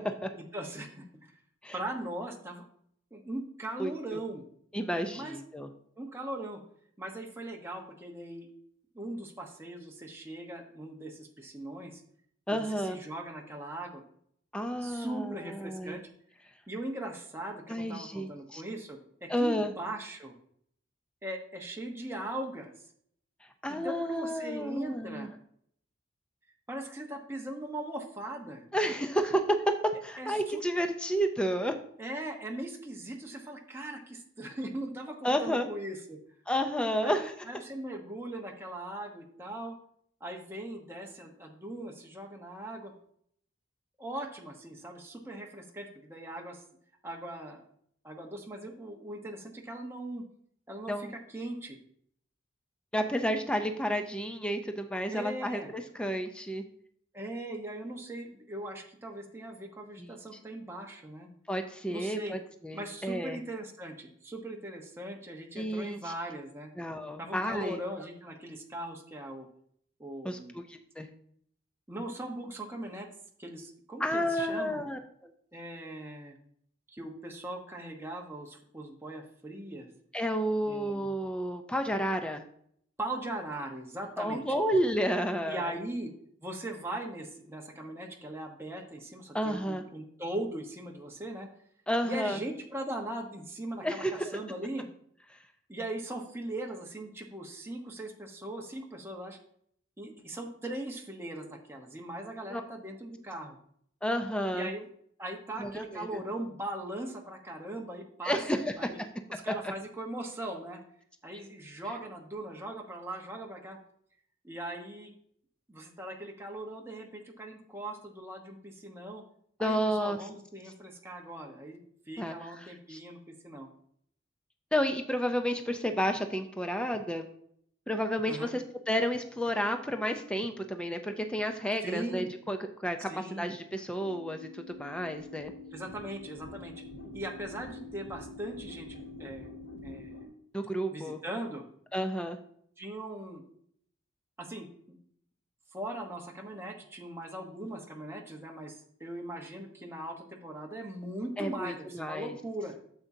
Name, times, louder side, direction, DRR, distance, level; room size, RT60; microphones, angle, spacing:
voice 1, 0.3-1.4 1.7-2.6 3.1-4.4 5.1-5.3 6.0-6.6 7.0-8.5 8.9-12.0 12.5-14.0 14.7-16.0 16.7-20.3 21.2-22.7 23.7-25.3 26.7-28.7 30.2-30.6 32.0-36.2 37.0-39.8 40.2-42.9 44.0-46.6 47.0-47.6 48.0-50.2 50.7-51.8 55.1-55.7 57.1-61.3 61.9-62.4 62.7-66.7 67.2-69.5 70.0-70.6 71.9-73.1 73.4-74.9 75.5-76.4 76.9-79.9 80.7-81.0 83.0-84.4 85.4-86.1 86.4-91.5 92.0-94.8 95.7-99.4 100.0-103.6 104.5-104.9 105.2-109.0 109.3-110.8 111.2-113.8 114.4-115.1 115.7-119.2 119.6-121.8 122.1-123.7 128.3-128.5 131.8-132.3 133.0-133.5 135.7-136.8 137.1-139.5 139.8-140.3 140.9-141.6 142.8-143.4 144.4-145.0 145.7-152.7, right 1 dB, 10° right, 1 dB, 1.0 m, -40 dB
voice 2, 3.8-4.2 4.7-5.7 12.5-13.0 14.5-16.0 17.7-18.6 19.3-19.7 23.6-25.3 28.7-29.8 30.0-31.8 35.2-35.7 36.5-37.3 50.9-51.1 52.9-56.6 60.0-60.1 61.5-63.4 65.6-66.1 66.8-67.8 70.2-71.1 74.0-75.0 80.1-82.4 84.2-85.7 89.3-89.8 91.9-92.4 93.8-94.4 95.3-95.4 102.5-102.6 104.0-104.7 105.6-106.2 108.2-108.7 119.6-120.2 122.2-123.0 124.7-127.3 127.9-135.5 140.5-141.2 141.9-142.4 151.4-152.4, equal, 5° left, 6 dB, 0.5 m, -31 dB
sound 1, 134.0-140.3, left 3 dB, 60° left, 1.5 m, -46 dB
8.8 x 7.1 x 2.7 m, 0.66 s
head